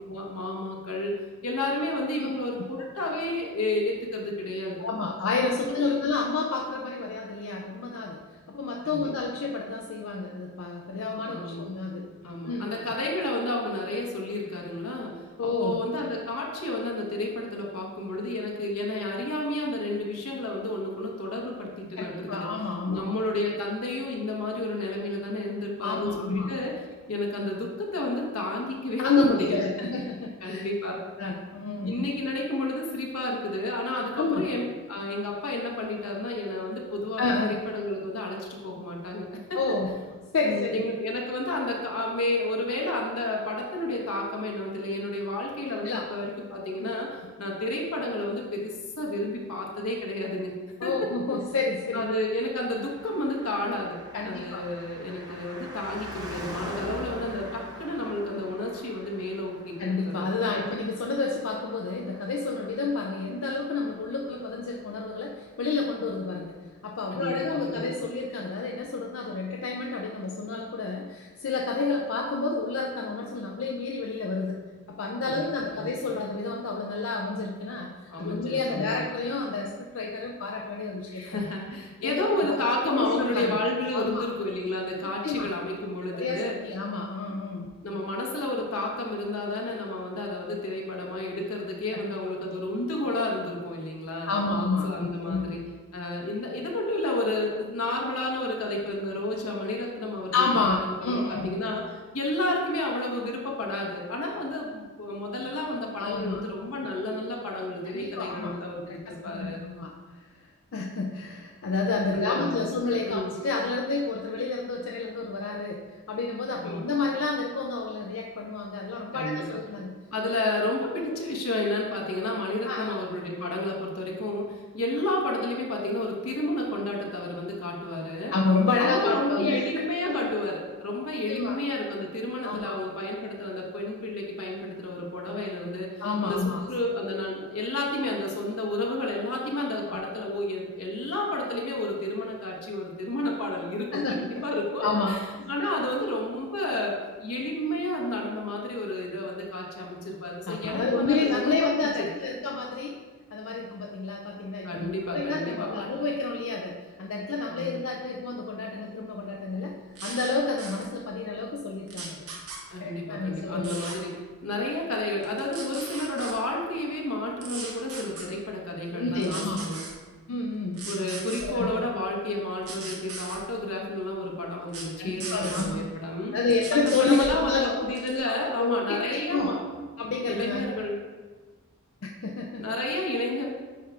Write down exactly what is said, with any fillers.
மா மாமாக்கள் எல்லாருமே வந்து இவங்கள ஒரு பொருட்டாவே ஏ ஏத்துக்கிறது கிடையாது. ஆமா. ஆயிரம் சுமங்கலி இருந்தாலும் அம்மா பாக்குற மாரி வராது இல்லையா? உண்மதான் அது. அப்ப மத்தவங்க வந்து கண்டிப்பா. அலட்சியப்படுத்த தான் செய்வாங்க. அது ப பரிதாபமான ஆமா, விஷயம் தான் அது. ஆமா. ம். அந்த கதைகள வந்து அவங்க நெறைய சொல்லியிருக்காருங்களா, அப்போ ஓ! வந்து அந்த காட்சிய வந்து அந்த திரைப்படத்துல பார்க்கும்பொழுது, எனக்கு என்னை அறியாமயே அந்த ரெண்டு விஷயங்கள வந்து ஒண்ணுக்கொண்ணு தொடர்பு கண்டிப்பா. படுத்திட்டேனாட்டுருக்குது. ஆமா, ஆமா. நம்மளுடைய தந்தையும் இந்த மாரி ஒரு நிலைமையில தானே ஆமா, இருந்திருப்பாருன்னு ஆமா. சொல்லிட்டு, எனக்கு அந்த துக்கத்த வந்து தாங்கிக்கவே தாங்க முடியல. முடியல. கண்டிப்பா. அதுதான். ம். இன்னைக்கு நினைக்கும் பொழுது சிரிப்பா இருக்குது. ஆனா ஆமா. அதுக்கப்புறம் என் அ எங்க அப்பா என்ன பண்ணிட்டாருன்னா, என்ன வந்து ஆ. பொதுவாவே திரைப்படங்களுக்கு வந்து அழைச்சுட்டு போக மாட்டாங்க. ஓ! சரி, ம். சரி. எங்க எனக்கு வந்து அந்த க மே ஒரு வேள அந்த படத்தினுடைய தாக்கமா என்னவோ தெரியல. என்னுடைய வாழ்க்கையில வந்து இருக்கலாம். இப்ப வரைக்கும் பார்த்தீங்கன்னா, நான் திரைப்படங்கள வந்து பெருசா விரும்பி பார்த்ததே கிடையாதுங்க. ஓ! சரி, சரி. அது எனக்கு அந்த துக்கம் வந்து தாழாது. அது கண்டிப்பா. எனக்கு வந்து தாங்கிக்க முடியாது. மனதளவுல வந்து அந்த டக்குனு நம்மளுக்கு அந்த உணர்ச்சி வந்து கண்டிப்பா. மேலோங்கிடுதுங்கிறது. அதுதான். இப்ப நீங்க சொன்னத வச்சு பார்க்கும்போது, இந்த கதை சொல்ற விதம் பாருங்க. எந்த அளவுக்கு நமக்கு உள்ளுக்குள்ள பதிஞ்சிருக்க உணர்வுகள வெளில கொண்டு வருது பாருங்க. அப்ப அவ்ளோ அழகா கண்டிப்பா, உங்க கதை கண்டிப்பா. சொல்லியிருக்காங்க. அது என்ன சொல்றதுன்னா, அது ஒரு என்டர்டெயின்மென்ட் அப்படின்னு நம்ம சொன்னாலும் கூட, சில கதைகள பார்க்கும்போது உள்ள இருக்க அந்த உணர்ச்சிகள் நம்மளே மீறி வெளில வருது. அப்ப அந்த அளவுக்கு கண்டிப்பா, அந்த கதை கண்டிப்பா. சொல்ற அந்த விதம் வந்து அவ்ளோ நல்லா அமைஞ்சிருக்குன்னா, அது உண்மையிலேயே அந்த அமைஞ்சிருக்குங்க. டைரக்டரையும், அந்த ஸ்கிரிப்ட் ரைட்டரையும் பாராட்ட வேண்டிய ஒரு விஷயம் தான். ஏதோ ஒரு தாக்கம் அவங்களுடைய சொல்றாங்க. வாழ்விலும் ஆமா. இருந்திருக்கும் இல்லைங்களா? அந்த நிச்சயமா. காட்சிகள் அமைக்கும் பொழுது. சரியா சொன்னீங்க. ஆமா. ம், ம். நம்ம மனசுல ஒரு தாக்கம் இருந்தா தானே நம்ம வந்து அத வந்து திரைப்படமா எடுக்கிறதுக்கே வந்து அவங்களுக்கு அது ஒரு உந்துகோலா இருந்திருக்கும் இல்லைங்களா? ஆமா, ஆமா. ஸோ அந்த ம். மாதிரி. அ இந்த இது மட்டும் இல்ல ஒரு நார்மலான ஒரு கதை. இப்ப இந்த ரோஜா மணிரத்னம் அவர்களுடைய ஆமா. படங்கள் கூட ம், ம். பார்த்தீங்கன்னா, எல்லாருக்குமே அவ்வளவு விருப்பப்படாது. ஆனா வந்து பொ முதல்லலாம் வந்த படங்கள் ஆமா. வந்து ரொம்ப நல்ல நல்ல படங்கள், கண்டிப்பா. திரைக்கதைகள் ஆமா. வந்து அவர் கரெக்ட்டா குடுத்திருப்பாரு. சொன்னீங்க. ஆமா. அதாவது அந்த அந்த கிராமத்துல சூழ்நிலைய ம். காமிச்சுட்டு, அதுலருந்து இப்போ ஒருத்தர் வெளியில இருந்து சென்னையில இருந்து ஒருத்தர் வராரு. அப்படின்னும்போது, அப்ப எந்த ம். மாரிலாம் அங்க இருக்கவங்க அவங்கள ரியாக்ட் பண்ணுவாங்க. அதெல்லாம் ரொம்ப அழகா கண்டிப்பா. சொல்லியிருந்தாங்க. அதுல ரொம்ப பிடிச்ச விஷயம் என்னன்னு பார்த்தீங்கன்னா, ஆ, மணிரத்னம் அவர்களுடைய படங்கள பொறுத்தவரைக்கும், எல்லா படத்துலயுமே பார்த்தீங்கன்னா, ஒரு திருமண கொண்டாட்டத்த அவர் வந்து காட்டுவாரு. அவங்க ரொம்ப அழகா அது ரொம்ப காட்டுவாங்க. எளிமையா காட்டுவாரு. ரொம்ப நிச்சயமா. எளிமையா இருக்கும். அந்த திருமணத்துல ஆமா. அவங்க பயன்படுத்துற அந்த பெண் பிள்ளைக்கு பயன்படுத்துற ஒரு புடவையிலருந்து, ஆமா, அந்த ஆமா. சுற்று அந்த நன் எல்லாத்தையுமே அந்த சொந்த உறவுகள் எல்லாத்தையுமே அந்த படத்துல ஓ எ எல்லா படத்துலயுமே ஒரு திருமண காட்சி, ஒரு திருமண பாடல் இருக்கும். கண்டிப்பா இருக்கும். ஆமா. ஆனா அது வந்து ரொம்ப எளிமையா நடந்த மாதிரி ஒரு இத வந்து காட்சி அமைச்சிருப்பாரு. ஸோ ஆமா. எனக்கு அதாவது வந்து உண்மையிலேயே அது நம்மளே ரொம்ப வந்து அந்த பிடிச்சது. இடத்துல இருக்க மாதிரி, அந்த மாரி இருக்கும் பார்த்தீங்களா? பார்த்தீங்கன்னா, இப்ப கண்டிப்பா, நம்ம தான் கண்டிப்பா. நம்ம அனுபவிக்கிறோம் இல்லையா அத. அந்த இடத்துல நம்மளே ஆமா. இருந்தா எப்படி இருக்கும் அந்த கொண்டாட்டங்கள், திருமண கொண்டாட்டங்கள்ல, அந்த அளவுக்கு அத மனசுல பதியிற அளவுக்கு சொல்லியிருக்காங்க. கண்டிப்பா, கரெக்ட்டா நீங்க கண்டிப்பா. அந்த சொல்றது. மாதிரி நெறைய கதைகள். அதாவது ஒரு சிலரோட வாழ்க்கையவே மாற்றுனது கூட சில திரைப்பட கதைகள் உண்டு. தான் நான் ஆமா. சொல்லுவேன். ம், ம். ஒரு குறிக்கோளோட வாழ்க்கைய மாற்றுறதுக்கு இந்த ஆட்டோகிராஃப்ன்னுலாம் ஒரு படம் வந்தது. கண்டிப்பா. சேரன் ஆமா. திரைப்படம். அது எத்தன அந்த தோழிகள் படமெல்லாம் வந்த இருந்தாலும் புதிதுல ஆமா வெற்றி நெறைய கிடைக்கும். ம அப்படிங்கிறதுக்காக. இளைஞர்கள் நெறைய இளைஞர்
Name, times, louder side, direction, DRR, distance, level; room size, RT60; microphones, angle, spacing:
voice 1, 0.1-1.1 1.4-4.8 5.3-5.8 8.8-9.1 11.3-11.6 12.2-15.2 15.6-22.5 22.9-26.7 27.1-29.9 30.4-31.0 31.8-39.6 40.4-50.5 50.8-50.9 51.9-54.0 54.2-59.9 60.2-60.3 67.1-68.1 75.2-75.5 75.7-75.9 78.1-79.1 81.1-86.6 87.8-94.3 94.8-95.6 95.9-109.6 112.1-112.7 113.1-113.3 116.6-116.9 119.1-119.6 120.1-128.4 128.8-145.2 145.5-151.7 152.0-152.1 154.6-155.9 157.5-157.8 162.7-164.1 164.4-169.8 170.9-176.3 176.7-179.6 180.2-181.0 182.6-183.5, left 1 dB, 85° left, -1 dB, 1.2 m, -31 dB
voice 2, 4.8-12.7 15.4-15.8 22.0-23.0 25.8-26.5 29.0-30.9 31.2-32.1 34.1-34.5 37.2-37.6 39.5-39.9 40.3-40.8 45.7-46.1 50.8-52.0 54.1-54.6 59.8-66.6 66.8-81.4 82.0-82.2 83.0-83.6 83.9-84.3 85.2-85.5 86.1-87.8 94.3-95.5 100.3-101.6 106.0-106.4 107.9-108.6 108.9-109.9 110.7-120.0 122.6-123.0 128.3-130.3 131.3-131.6 132.4-132.8 136.0-136.6 139.9-140.1 143.9-144.4 144.8-145.5 150.5-153.0 153.3-162.2 162.8-163.8 168.9-169.6 170.3-170.9 171.4-171.7 175.0-175.8 176.3-177.8 178.3-179.6 180.0-180.8 182.0-182.7, left 4 dB, 65° left, 1 dB, 0.4 m, -29 dB
Car passing by, 52.8-64.6 64.9-65.0, right 1 dB, 20° right, 0.7 m, -44 dB
sound 1, 160.0-160.3 160.6-160.8 161.9-162.6 163.6-164.0 165.2-166.3 167.4-168.2 169.2-169.9 170.7-171.4 172.6-173.4 174.7-174.9 175.2-175.7 176.5-177.3 178.0-178.2, right 4 dB, 85° right, 1.4 m, -38 dB
9.8 x 4.7 x 2.4 m, 1.4 s
head